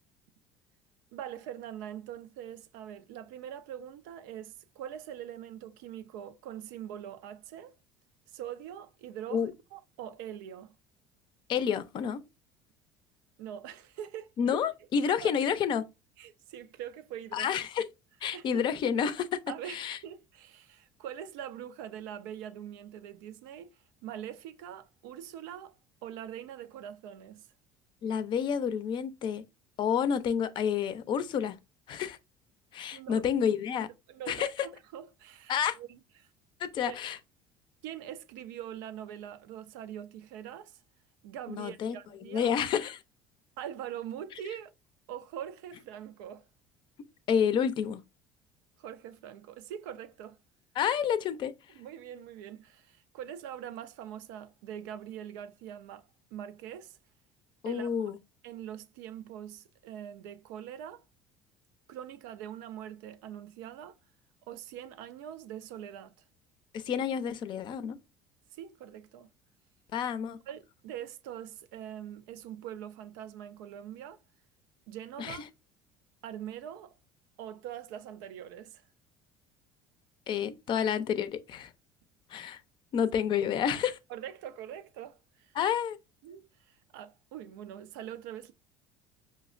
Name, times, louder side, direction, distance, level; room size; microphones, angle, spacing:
voice 1, 1.1-7.7 8.3-10.7 13.4-14.3 14.9-15.5 16.2-17.7 18.3-18.6 19.5-25.8 26.0-27.5 32.9-33.2 34.1-36.3 36.9-37.0 37.8-40.8 41.2-42.5 43.6-44.7 45.1-46.4 48.8-50.4 51.7-56.0 56.3-57.0 57.7-58.1 58.4-61.0 61.9-64.0 64.5-66.1 68.5-69.3 70.5-74.2 74.9-75.4 76.2-76.9 77.4-78.8 84.1-85.5 86.2-88.5, right 10 dB, 80° right, 0.4 m, -43 dB
voice 2, 11.5-12.2 14.4-15.8 17.3-17.8 18.2-19.4 19.7-20.0 28.0-29.4 29.8-31.6 31.9-32.2 32.7-33.9 34.3-34.5 35.5-35.8 36.6-37.2 41.5-43.0 47.3-48.0 50.8-51.5 57.6-58.2 66.7-68.0 69.9-70.4 75.2-75.4 80.3-81.7 82.3-82.6 82.9-84.0 85.6-86.0, left 8 dB, 50° left, 0.5 m, -29 dB
5.1 x 2.0 x 2.4 m
supercardioid pair, 90°, 10 cm